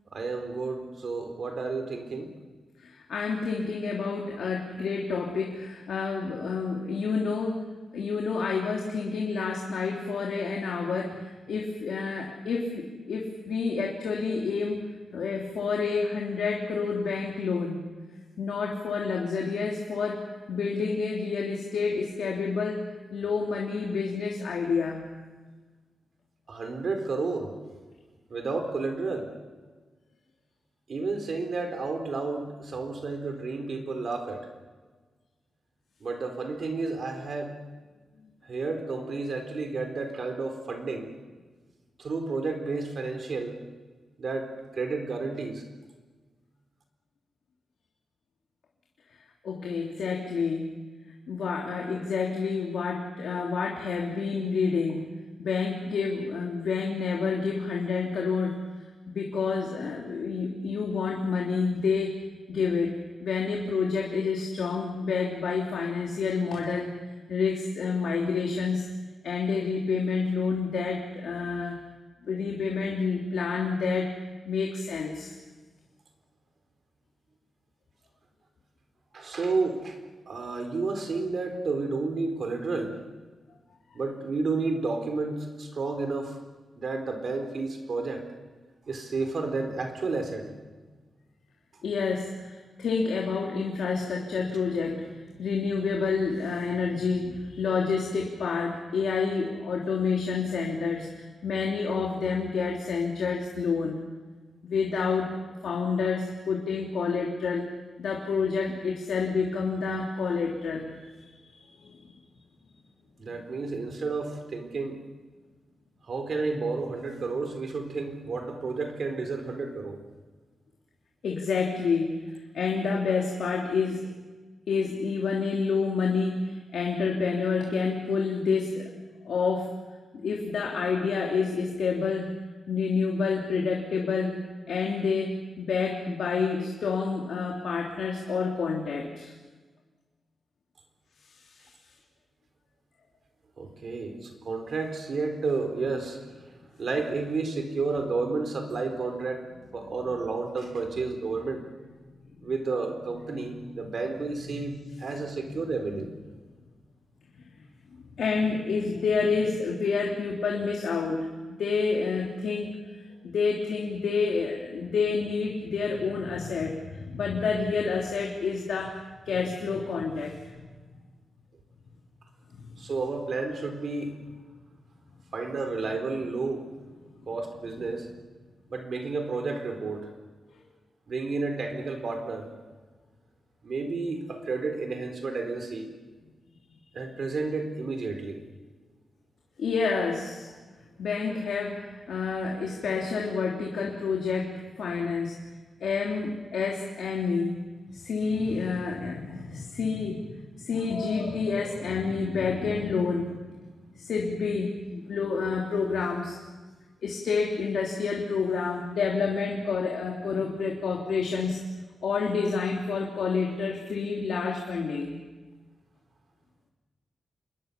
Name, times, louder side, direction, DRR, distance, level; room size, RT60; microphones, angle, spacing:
voice 1, 0.1-2.3 26.5-27.5 28.3-29.3 30.9-34.5 36.0-37.5 38.4-41.1 42.0-43.6 44.2-45.6 79.1-80.0 80.3-83.0 83.9-86.4 86.8-88.2 88.9-90.6 113.2-115.0 116.1-120.0 143.6-146.2 146.8-149.4 149.7-151.6 152.4-156.1 172.8-174.2 175.3-176.6 177.3-178.1 178.7-180.1 181.1-182.5 183.6-185.9 186.9-188.4, right 3 dB, 50° right, 5 dB, 4.0 m, -31 dB
voice 2, 2.8-7.6 7.9-14.8 15.1-17.8 18.4-20.2 20.5-22.8 23.1-25.0 49.4-50.7 51.3-55.1 55.4-58.6 59.1-62.2 62.5-66.9 67.3-68.9 69.2-71.8 72.2-74.1 74.4-75.3 91.8-95.1 95.4-104.0 104.6-107.6 108.0-110.9 111.2-112.1 113.3-113.4 121.2-122.2 122.5-124.1 124.7-128.9 129.2-129.7 130.2-132.3 132.7-134.4 134.7-139.3 141.6-141.7 152.2-152.4 157.4-157.5 158.2-161.3 161.6-162.7 163.2-169.0 169.3-170.6 172.5-172.7 177.0-177.1 180.5-180.6 189.6-190.5 191.0-195.4 195.8-197.6 197.9-203.4 203.9-206.4 207.0-211.6 212.0-215.2, left 5 dB, 80° left, -1 dB, 3.2 m, -29 dB
28.0 x 22.0 x 6.9 m, 1.3 s
wide cardioid pair, 160°, 0 cm